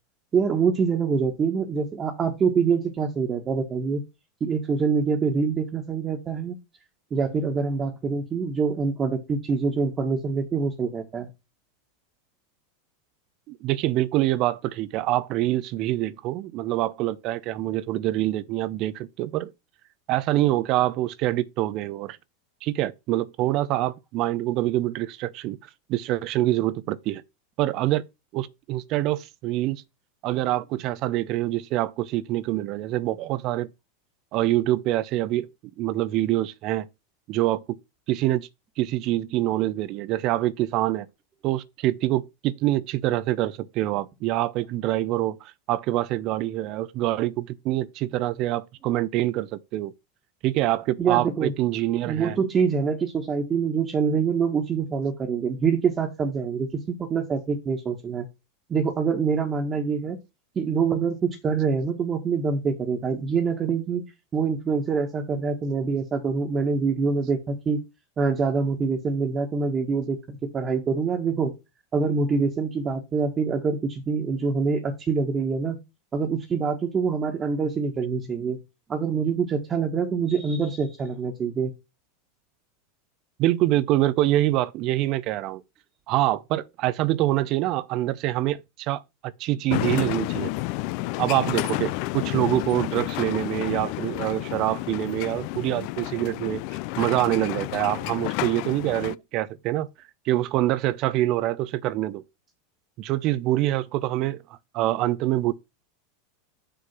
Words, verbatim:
तो यार वो चीज अलग हो जाती है ना। जैसे आ, आपके ओपिनियन से क्या सही रहता है बताइए, कि एक सोशल मीडिया पे रील देखना सही रहता है, या फिर अगर हम बात करें कि जो अनप्रोडक्टिव चीजें जो इन्फॉर्मेशन लेते हैं वो सही रहता है। देखिए बिल्कुल ये बात तो ठीक है, आप रील्स भी देखो, मतलब आपको लगता है कि हम मुझे थोड़ी देर रील देखनी है, आप देख सकते हो, पर ऐसा नहीं हो कि आप उसके एडिक्ट हो गए हो। और ठीक है, मतलब थोड़ा सा आप माइंड को कभी कभी डिस्ट्रैक्शन डिस्ट्रैक्शन की जरूरत पड़ती है। पर अगर उस इंस्टेड ऑफ रील्स, अगर आप कुछ ऐसा देख रहे हो जिससे आपको सीखने को मिल रहा है, जैसे बहुत सारे यूट्यूब पे ऐसे अभी मतलब वीडियोस हैं जो आपको किसी न किसी चीज़ की नॉलेज दे रही है। जैसे आप एक किसान है, तो उस खेती को कितनी अच्छी तरह से कर सकते हो आप, या आप एक ड्राइवर हो, आपके पास एक गाड़ी है, उस गाड़ी को कितनी अच्छी तरह से आप उसको मेंटेन कर सकते हो। ठीक है, आपके यार आप देखो, एक इंजीनियर वो हैं। तो चीज है ना कि सोसाइटी में जो चल रही है लोग उसी को फॉलो करेंगे, भीड़ के साथ सब जाएंगे, किसी को अपना सेपरेट नहीं सोचना है। देखो, अगर मेरा मानना ये है कि लोग अगर कुछ कर रहे हैं ना तो वो अपने दम पे करें भाई, ये ना करें कि वो इन्फ्लुएंसर ऐसा कर रहा है तो मैं भी ऐसा करूं, मैंने वीडियो में देखा कि अ, ज्यादा मोटिवेशन मिल रहा है तो मैं वीडियो देख करके पढ़ाई करूँ। यार देखो, अगर मोटिवेशन की बात है या फिर अगर कुछ भी जो हमें अच्छी लग रही है ना, अगर उसकी बात हो तो वो हमारे अंदर से निकलनी चाहिए। अगर मुझे कुछ अच्छा लग रहा है तो मुझे अंदर से अच्छा लगना चाहिए। बिल्कुल बिल्कुल, मेरे को यही बात, यही मैं कह रहा हूँ। हाँ, पर ऐसा भी तो होना चाहिए ना, अंदर से हमें अच्छा अच्छी चीज ही लगनी चाहिए। अब आप देखोगे कुछ लोगों को ड्रग्स लेने में या फिर अ, शराब पीने में या पूरी आदत में सिगरेट में मजा आने लग जाता है। आप हम उसको ये तो नहीं कह रहे कह सकते ना कि उसको अंदर से अच्छा फील हो रहा है तो उसे करने दो। जो चीज़ बुरी है उसको तो हमें अ, अंत में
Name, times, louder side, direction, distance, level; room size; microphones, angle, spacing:
voice 1, 0.3-4.0 4.4-6.6 7.1-11.3 51.0-51.5 52.1-58.3 58.7-60.2 60.5-64.0 64.3-67.8 68.2-71.5 71.9-75.8 76.1-78.6 78.9-81.7, right 5 dB, 30° right, 1.4 m, -25 dB
voice 2, 13.5-19.5 20.1-22.2 22.6-25.6 25.9-27.2 27.6-28.0 28.3-29.8 30.2-33.7 34.3-35.5 35.8-36.9 37.3-37.6 38.1-38.5 38.8-41.1 41.4-49.9 50.4-52.4 83.4-85.6 86.1-90.5 91.2-96.6 97.0-99.9 100.3-102.2 103.0-104.4 104.7-105.5, right 15 dB, 50° right, 0.6 m, -25 dB
sound 1, 89.7-99.2, left 20 dB, 55° left, 0.3 m, -30 dB
6.7 x 3.6 x 6.0 m
hypercardioid pair, 95°, 0 cm